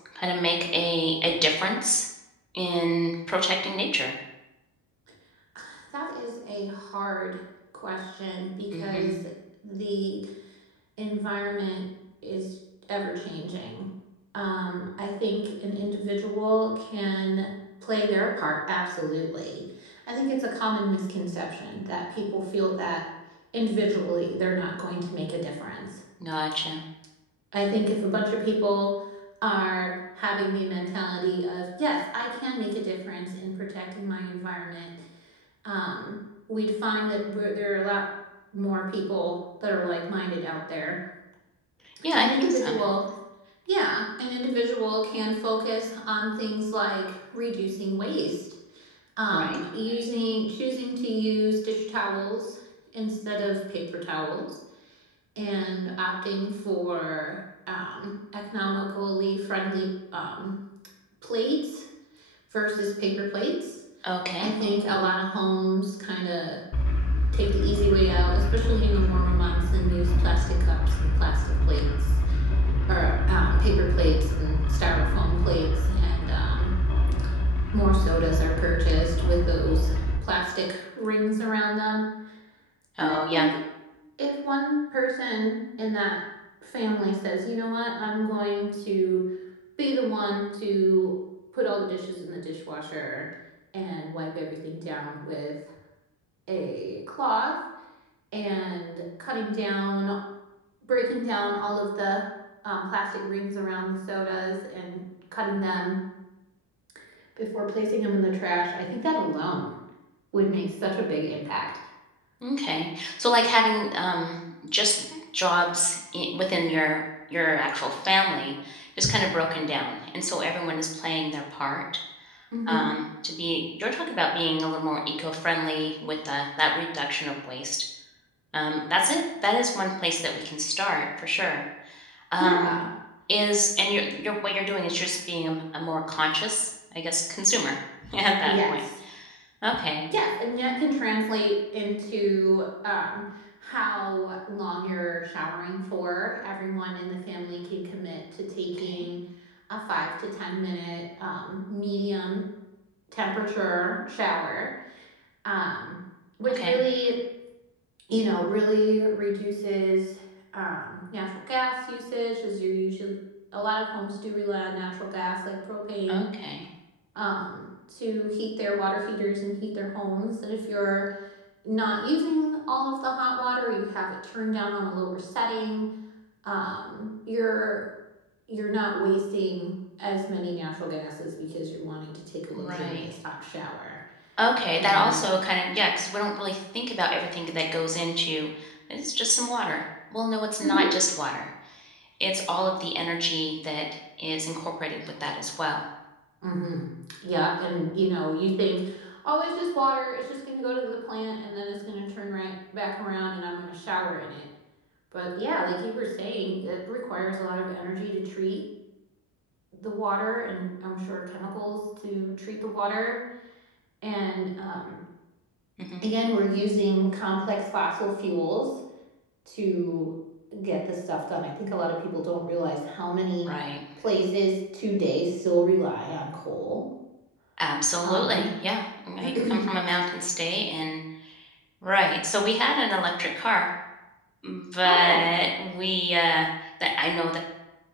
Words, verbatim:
kind of make a, a difference in protecting nature? That is a hard question Mm-hmm. because the environment is ever changing. Um, I think an individual can play their part, absolutely. I think it's a common misconception that people feel that individually they're not going to make a difference. Gotcha. I think if a bunch of people are having the mentality of, yes, I can make a difference in protecting my environment, um, we'd find that we're, there are a lot more people that are like minded out there. Yeah, I An think so. individual, yeah, an individual can focus on things like reducing waste, um, Right. using, choosing to use dish towels instead of paper towels, and opting for um, economically friendly um, plates versus paper plates. I Okay. think a lot of homes kind of take the easy way out, especially in the warmer months, and use plastic cups and plastic plates or um, paper plates and styrofoam plates, and um, more sodas are purchased with those plastic rings around them. And I Oh, yeah. think if one person in that family says, you know what, I'm going to be the one to put all the dishes in the dishwasher and wipe everything down with a cloth, and cutting down, breaking down all of the um, plastic rings around the sodas and cutting them before placing them in the trash, I think that alone would make such a big impact. Okay. So like having um, just jobs i- within your your actual family just kind of broken down, and so everyone is playing their part. Mm-hmm. Um, to be, you're talking about being a little more eco-friendly with the, that reduction of waste. Um, that's it. That is one place that we can start for sure. Um, Yeah. is and you're, you're what you're doing is just being a, a more conscious, I guess, consumer at that point. Yes. Okay. Yes, and that can translate into um, how long you're showering for. Everyone in the family can commit to Okay. taking a five to ten minute um, medium temperature shower, um, which Okay. really, you know, really reduces um, natural gas usage, as you're usually, a lot of homes do rely on natural gas like propane Okay. um, to heat their water heaters and heat their homes. And if you're not using all of the hot water, you have it turned down on a lower setting, um, you're you're not wasting as many natural gases because you're wanting to take a Right. luxurious hot shower. Okay, that And also kind of, yeah, because we don't really think about everything that goes into it's just some water. Well, no, it's not mhm, just water. It's all of the energy that is incorporated with that as well. mhm, yeah, and you know, you think, oh, it's just water, it's just gonna go to the plant and then it's gonna turn right back around and I'm gonna shower in it. But yeah, like you were saying, it requires a lot of energy to treat the water, and I'm sure chemicals to treat the water. And um, hmm again, we're using complex fossil fuels to get this stuff done. I think a lot of people don't realize how many Right. places today still rely on coal. Absolutely. Um, Yeah. I come from a mountain state and right. So we had an electric car, oh, but we uh that I know that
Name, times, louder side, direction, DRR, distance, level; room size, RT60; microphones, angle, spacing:
voice 1, 0.1-2.1 2.5-4.2 8.7-9.1 26.2-26.8 41.8-42.3 42.6-42.8 49.3-49.6 64.0-64.5 83.0-83.5 112.4-114.4 114.7-117.0 117.3-121.8 122.2-127.8 128.5-132.8 133.3-137.8 138.1-138.8 139.1-140.1 148.9-149.1 156.6-156.8 166.1-166.7 182.5-183.0 184.4-189.8 190.1-193.9 194.2-195.9 215.8-216.1 223.5-223.8 227.6-231.5 231.8-233.7 234.4-237.4, equal, ahead, -2 dB, 0.4 m, -27 dB
voice 2, 5.5-7.4 7.7-9.2 9.6-10.3 11.0-11.8 12.2-12.6 12.9-13.9 14.3-17.5 17.8-23.0 23.5-26.0 27.5-35.1 35.6-36.2 36.5-38.0 38.5-41.0 42.2-43.0 43.7-48.5 48.7-52.6 52.9-54.6 55.4-57.4 57.7-60.6 61.2-61.9 62.2-63.8 64.4-66.6 67.3-72.6 72.9-76.7 77.2-77.3 77.7-82.4 83.0-83.5 84.2-86.2 86.6-89.4 89.8-91.2 91.5-93.3 93.7-95.5 96.5-97.6 98.3-100.2 100.9-102.3 102.6-105.0 105.3-106.0 106.9-107.0 107.4-109.7 110.3-111.7 122.5-122.8 132.4-132.9 138.4-138.7 140.1-152.4 153.1-155.1 155.4-156.0 156.4-157.1 158.1-160.2 160.5-163.2 163.5-166.3 167.1-171.3 171.6-175.9 176.4-177.9 178.5-184.0 184.8-185.2 190.6-190.9 196.4-196.9 197.2-204.5 205.1-208.6 209.8-213.2 214.0-215.0 216.0-218.7 219.5-220.1 220.5-223.5 224.0-226.9 228.0-228.5 229.2-229.7 234.8-235.2, right 2 dB, 70° right, 0 dB, 0.9 m, -28 dB
sound 1, 66.7-80.2, equal, 55° left, 0.5 m, -23 dB
3.2 x 2.5 x 2.5 m, 0.92 s
cardioid pair, 115°, 42 cm